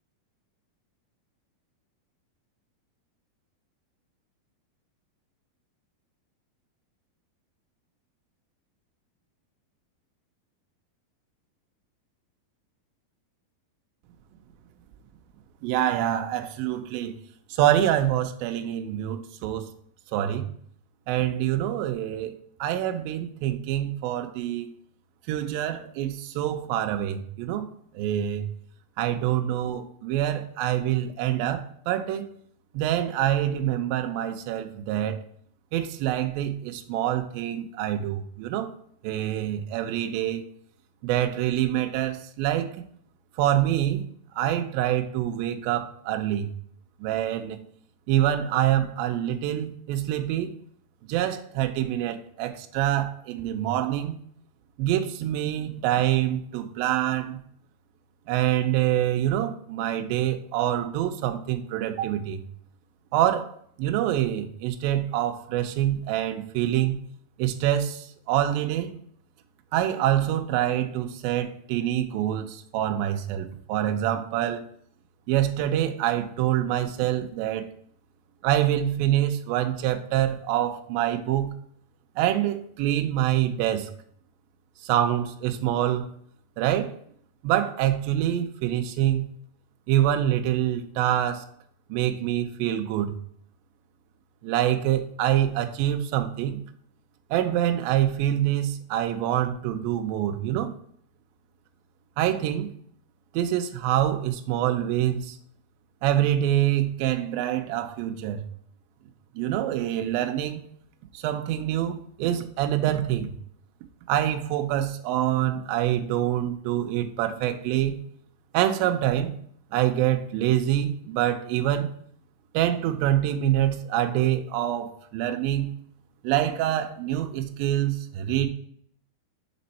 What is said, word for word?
Yeah, yeah, absolutely. Sorry, I was telling in mute, so s- sorry. And you know, eh, I have been thinking for the future, it's so far away, you know. Eh, I don't know where I will end up, but eh, then I remember myself that it's like the small thing I do, you know, eh, every day that really matters. Like for me, I try to wake up early when even I am a little sleepy. Just thirty minutes extra in the morning gives me time to plan and uh, you know my day or do something productivity or you know eh, instead of rushing and feeling stress all the day. I also try to set teeny goals for myself. For example, yesterday I told myself that I will finish one chapter of my book and clean my desk. Sounds small, right? But actually finishing even little task make me feel good, like I achieved something. And when I feel this, I want to do more, you know. I think this is how small wins every day can bright a future. You know, a learning something new is another thing. I focus on, I don't do it perfectly, and sometimes I get lazy, but even ten to twenty minutes a day of learning like a new skills, read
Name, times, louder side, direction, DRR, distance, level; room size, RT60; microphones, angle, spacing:
voice 1, 15.6-17.1 17.5-19.7 20.1-20.5 21.1-22.3 22.6-24.7 25.3-27.7 27.9-28.5 29.0-32.3 32.7-35.2 35.7-38.7 39.0-40.4 41.0-42.8 43.4-44.0 44.4-46.5 47.0-47.6 48.1-50.5 51.0-54.2 54.8-57.4 58.3-62.4 63.1-67.0 67.4-68.9 69.7-74.7 75.3-77.7 78.4-81.5 82.2-83.9 84.8-86.1 86.6-86.9 87.4-89.3 89.9-91.5 91.9-93.1 94.4-96.6 97.3-100.7 102.2-102.7 103.3-105.4 106.0-108.4 109.4-110.6 111.1-113.3 114.1-118.0 118.5-119.3 119.7-121.9 122.5-125.7 126.2-128.5, right 12 dB, 80° right, 6 dB, 2.3 m, -25 dB
6.0 x 4.2 x 4.1 m, 0.63 s
omnidirectional pair, 4.5 m